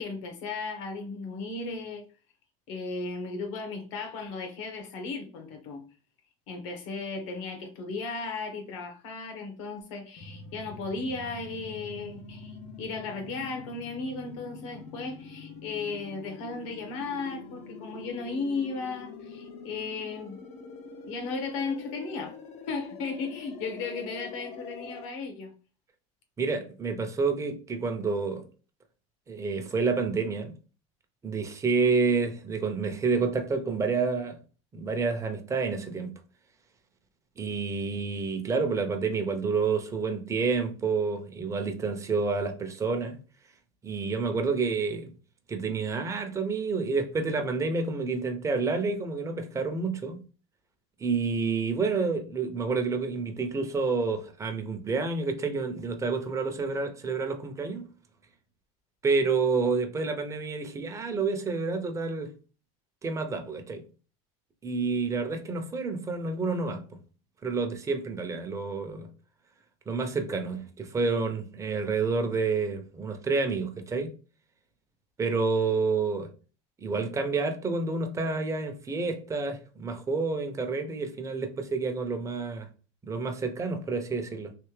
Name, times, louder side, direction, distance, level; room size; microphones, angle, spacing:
voice 1, 0.0-2.0 2.7-5.8 6.5-20.4 21.1-22.3 22.7-25.5, left 4 dB, 75° left, 1.2 m, -35 dB
sound 1, 10.2-25.1, left 4 dB, 40° left, 0.6 m, -44 dB
voice 2, 26.4-28.4 29.3-30.5 31.2-34.4 34.7-36.1 37.4-43.2 43.8-45.1 45.5-50.2 51.0-57.9 59.0-62.3 63.0-63.8 64.6-66.8 67.4-69.1 69.9-74.1 75.2-76.3 76.8-82.7 83.0-84.5, right 4 dB, 20° right, 0.7 m, -29 dB
3.4 x 2.7 x 3.2 m
supercardioid pair, 130°, 17 cm